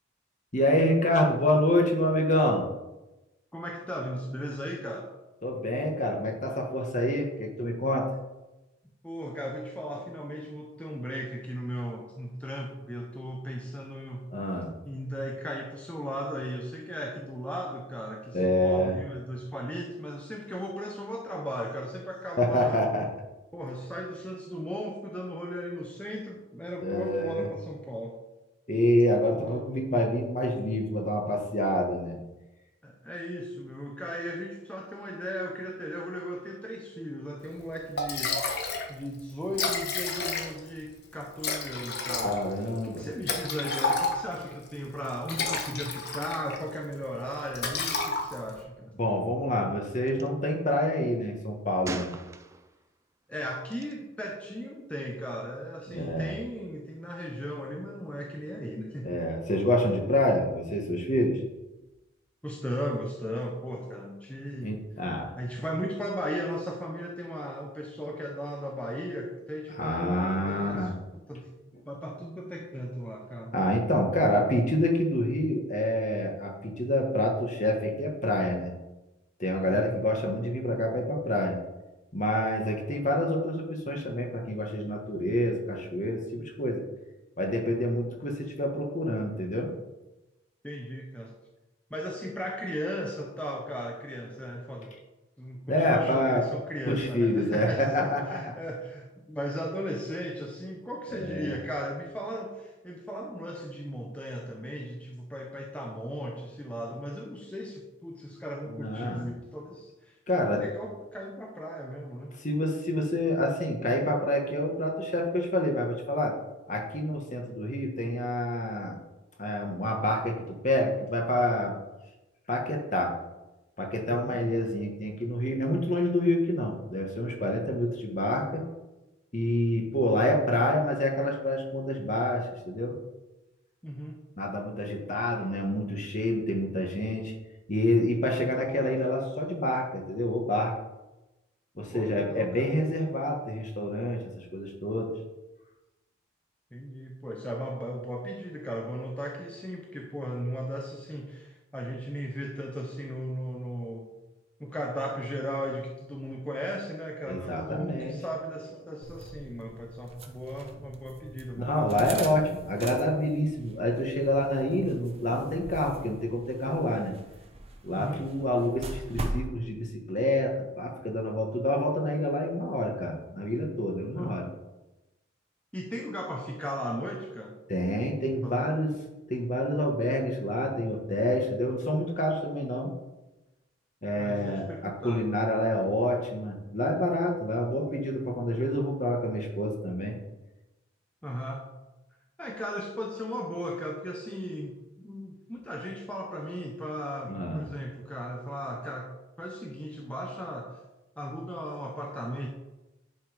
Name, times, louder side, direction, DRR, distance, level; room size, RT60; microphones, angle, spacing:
voice 1, 0.5-2.6 5.4-8.1 14.3-14.7 18.3-18.9 22.4-23.1 26.8-27.5 28.7-32.2 42.2-43.1 49.0-52.1 55.9-56.3 59.0-61.4 64.6-65.3 69.8-70.9 73.5-78.7 79.4-81.6 82.1-86.8 87.4-89.7 95.7-96.4 96.9-98.4 101.1-101.5 108.7-109.2 110.3-110.6 112.4-116.4 116.7-119.0 119.4-121.7 122.5-123.1 123.8-128.6 129.3-132.9 134.4-137.3 137.7-140.7 141.7-145.1 157.3-158.1 161.5-167.1 167.8-174.5 177.7-178.9 179.3-182.9 184.0-190.1 197.3-197.6, left 1 dB, 40° left, 1 dB, 1.6 m, -27 dB
voice 2, 3.5-5.1 9.0-14.3 14.9-22.8 23.5-28.2 29.3-29.7 32.8-38.4 38.9-42.3 42.8-48.9 53.3-59.1 62.4-64.7 65.4-73.6 79.7-80.0 90.6-91.3 91.9-94.9 95.4-112.3 124.1-124.4 133.8-134.2 138.5-138.6 141.9-142.7 146.7-154.1 154.6-162.4 167.9-168.3 174.1-174.4 175.7-177.6 178.4-179.0 184.1-185.3 191.2-191.7 192.4-200.8 201.2-202.5, equal, 5° left, 0 dB, 0.8 m, -36 dB
Liquid, 37.6-37.7 38.0-38.9 39.2-39.3 39.5-40.7 41.4-44.4 45.1-46.6 46.9-47.2 47.5-48.6, left 3 dB, 55° left, 1.3 m, -30 dB
Gunshot gunfire, 50.1-50.3 51.8-52.9 53.7-53.9, right 2 dB, 15° right, 0.4 m, -39 dB
sound 1, 159.0-169.5, right 2 dB, 30° right, 0.8 m, -41 dB
10.0 x 5.3 x 5.1 m, 1.0 s
head